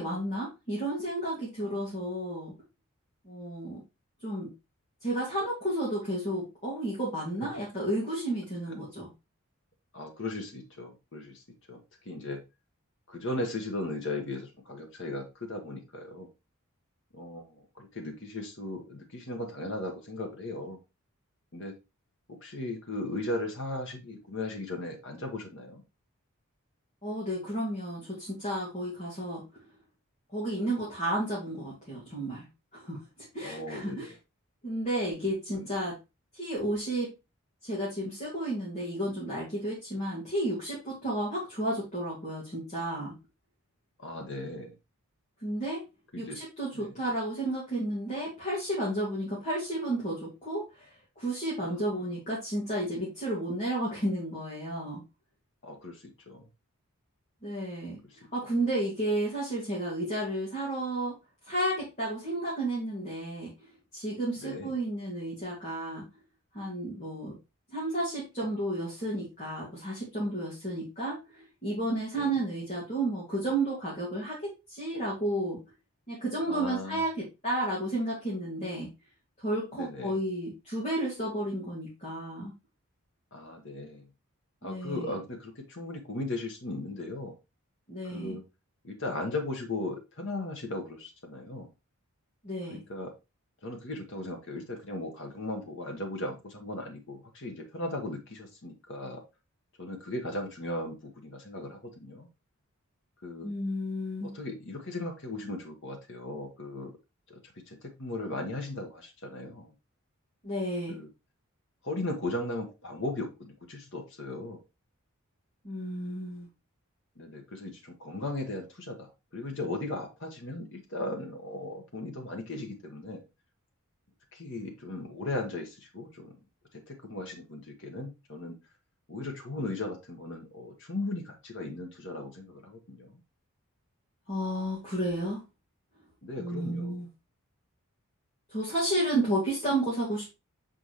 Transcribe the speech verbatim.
맞나? 이런 생각이 들어서 어, 좀 제가 사놓고서도 계속 어, 이거 맞나? 약간 의구심이 드는 거죠. 아 그러실 수 있죠. 그러실 수 있죠. 특히 인제 그전에 쓰시던 의자에 비해서 좀 가격 차이가 크다 보니까요. 어 그렇게 느끼실 수 느끼시는 건 당연하다고 생각을 해요. 근데 혹시 그 의자를 사시기 구매하시기 전에 앉아 보셨나요? 어, 네, 그럼요. 저 진짜 거기 가서 거기 있는 거 다 앉아본 것 같아요, 정말. 어 네네. 근데 이게 진짜 티 오십 제가 지금 쓰고 있는데 이건 좀 낡기도 했지만 티 육십부터가 확 좋아졌더라고요, 진짜. 아 네. 근데 그 이제 육십도 네. 좋다라고 생각했는데 팔십 앉아보니까 팔십은 더 좋고 구십 앉아보니까 진짜 이제 밑으로 못 내려가겠는 거예요. 아 그럴 수 있죠. 네. 그럴 수 아, 있죠. 근데 이게 사실 제가 의자를 사러 사야겠다고 생각은 했는데 지금 쓰고 네. 있는 의자가 한 뭐 삼사십 정도였으니까 뭐 사십 정도였으니까 '이번에 네. 사는 의자도 뭐 그 정도 가격을 하겠지.'라고 그냥 '그 정도면 아 사야겠다.'라고 생각했는데 덜컥 네네. 거의 두 배를 써 버린 거니까. 아 네. 아 그 아 네. 근데 그렇게 충분히 고민되실 수는 있는데요. 네. 그 일단 앉아 보시고 편안하시다고 그러셨잖아요. 네. 그러니까 저는 그게 좋다고 생각해요. 일단 그냥 뭐 가격만 보고 앉아 보지 않고 산 건 아니고 확실히 이제 편하다고 느끼셨으니까 저는 그게 가장 중요한 부분이라 생각을 하거든요. 그 음. 어떻게 이렇게 생각해 보시면 좋을 것 같아요. 그 어차피 재택근무를 많이 하신다고 하셨잖아요. 네. 그 허리는 고장 나면 방법이 없거든요. 고칠 수도 없어요. 음. 네네. 그래서 이제 좀 '건강에 대한 투자다.' 그리고 이제 어디가 아파지면 일단 어 돈이 더 많이 깨지기 때문에 특히 좀 오래 앉아 있으시고 좀 재택근무하시는 분들께는 저는 오히려 좋은 의자 같은 거는 어 충분히 가치가 있는 투자라고 생각을 하거든요. 아, 그래요? 네 그럼요. 어. 저 사실은 더 비싼 거 사고 싶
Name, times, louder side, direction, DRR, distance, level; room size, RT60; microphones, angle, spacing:
voice 1, 0.0-2.5 3.2-3.8 4.2-4.5 5.0-9.1 27.0-29.4 30.3-32.5 32.7-34.1 34.6-36.0 36.3-37.1 37.6-43.2 45.4-45.8 46.2-50.9 51.2-55.0 57.4-58.0 58.3-61.1 61.4-63.5 63.9-66.0 66.5-67.4 67.7-75.6 76.1-78.9 79.4-82.5 84.6-85.2 87.9-88.4 92.4-92.8 103.4-104.4 110.4-111.0 115.6-116.5 134.3-135.5 136.4-137.1 138.5-140.3, right 1 dB, 30° left, -6 dB, 2.6 m, -32 dB
voice 2, 1.6-2.0 7.4-7.5 8.7-8.8 9.9-11.4 11.7-11.8 12.0-12.4 13.1-16.3 17.1-20.8 21.5-21.7 22.3-25.8 33.4-34.1 35.6-35.7 44.0-44.7 46.1-46.4 46.8-47.0 51.6-51.8 55.6-56.5 64.4-64.7 72.2-72.3 76.5-77.1 79.7-80.2 83.3-84.1 84.6-87.3 88.1-88.4 88.8-91.7 92.7-93.1 93.6-99.2 99.8-102.3 103.2-103.5 104.2-106.9 107.3-107.4 107.7-109.7 110.9-111.1 111.8-114.6 117.2-123.2 124.3-126.4 126.9-128.6 129.1-133.1 136.2-137.0, left 2 dB, 55° left, 3 dB, 1.6 m, -37 dB
6.4 x 4.7 x 3.2 m, 0.25 s
head